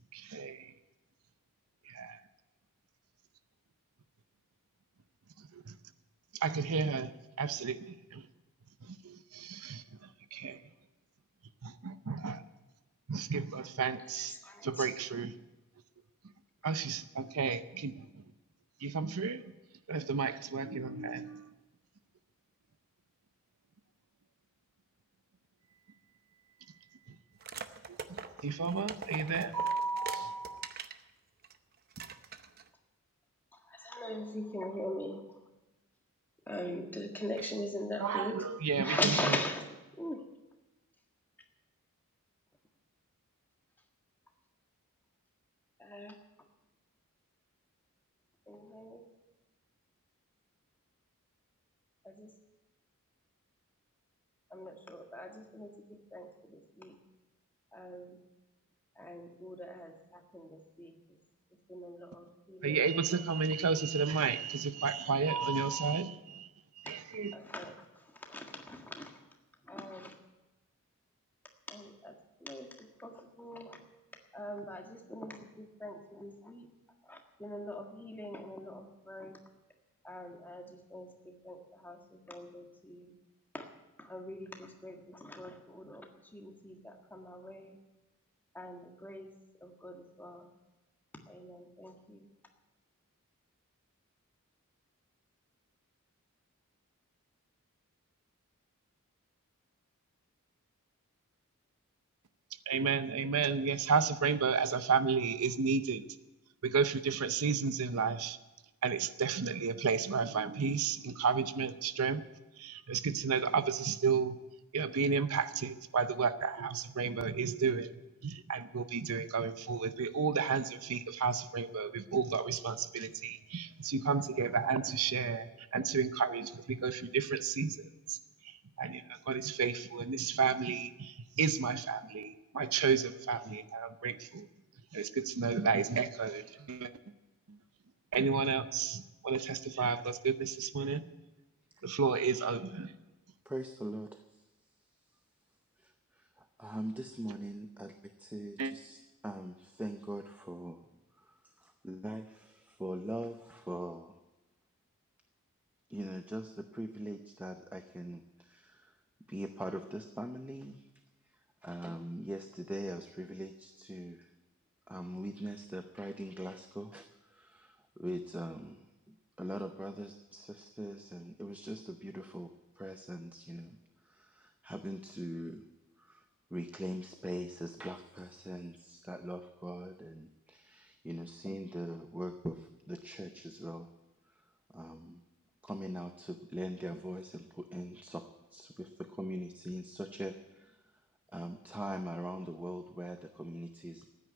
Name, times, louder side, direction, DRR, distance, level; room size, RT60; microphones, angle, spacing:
voice 1, 0.1-0.7 2.0-2.1 5.5-5.8 6.4-7.1 7.4-8.3 8.8-10.6 11.6-12.4 13.1-14.3 14.6-15.4 16.6-18.3 18.8-19.4 19.9-21.5 27.1-27.2 27.9-30.7 38.0-39.4 62.6-66.5 66.8-67.3 102.7-106.0 106.6-108.4 108.8-112.2 112.6-114.4 114.7-128.2 128.4-134.5 134.9-136.9 137.5-137.6 138.1-141.1 141.8-142.9 148.6-148.7, right 5 dB, 75° right, 13 dB, 0.7 m, -32 dB
voice 2, 14.1-14.9 33.5-35.4 36.5-38.5 38.8-40.3 45.8-46.2 48.5-49.1 52.0-52.3 54.5-57.0 57.7-58.2 59.0-61.0 61.7-63.2 66.8-66.9 67.3-69.2 69.6-70.2 71.7-73.9 74.3-76.7 77.0-79.4 80.0-83.1 83.5-83.7 84.0-87.8 88.5-89.3 89.6-90.5 91.3-92.3, left 1 dB, 10° left, 3 dB, 1.7 m, -42 dB
sound 1, 27.4-31.0 31.4-31.6 31.9-32.7, right 6 dB, 45° right, 0.8 m, -43 dB
voice 3, 143.4-144.5 145.8-150.8 151.2-154.2 155.9-159.0 159.3-160.9 161.3-164.3 164.9-173.8 174.0-175.6 176.0-176.2 176.5-183.9 184.3-184.4 184.7-185.2 185.6-188.2 188.5-190.8 191.3-194.1, equal, 5° right, 6 dB, 0.7 m, -42 dB
14.5 x 9.6 x 9.2 m, 1.1 s
head